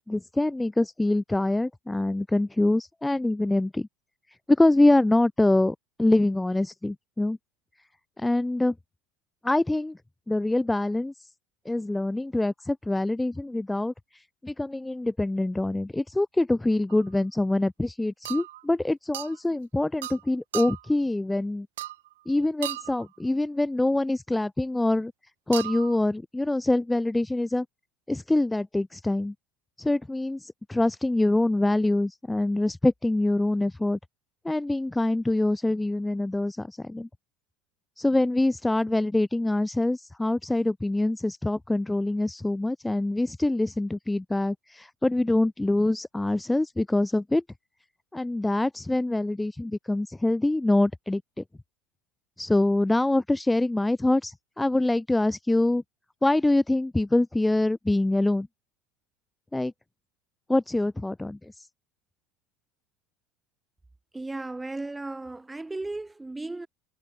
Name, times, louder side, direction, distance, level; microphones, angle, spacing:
voice 1, 0.1-3.9 4.5-7.4 8.2-8.8 9.4-10.0 10.3-11.1 11.7-13.9 14.4-21.7 22.3-25.1 25.5-27.7 28.1-29.3 29.8-30.4 30.7-34.0 34.4-37.1 38.0-47.4 48.1-51.4 52.4-55.8 56.2-58.5 59.5-59.7 60.5-61.5, left 2 dB, 10° left, 0.4 m, -25 dB
sound 1, 16.9-17.1 18.2-18.6 19.1-19.4 20.0-20.2 20.5-20.9 21.8-22.1 22.6-23.0 25.5-26.0, right 15 dB, 70° right, 0.8 m, -36 dB
voice 2, 64.1-66.7, right 2 dB, 10° right, 2.2 m, -35 dB
figure-of-eight pair, 70°, 0 cm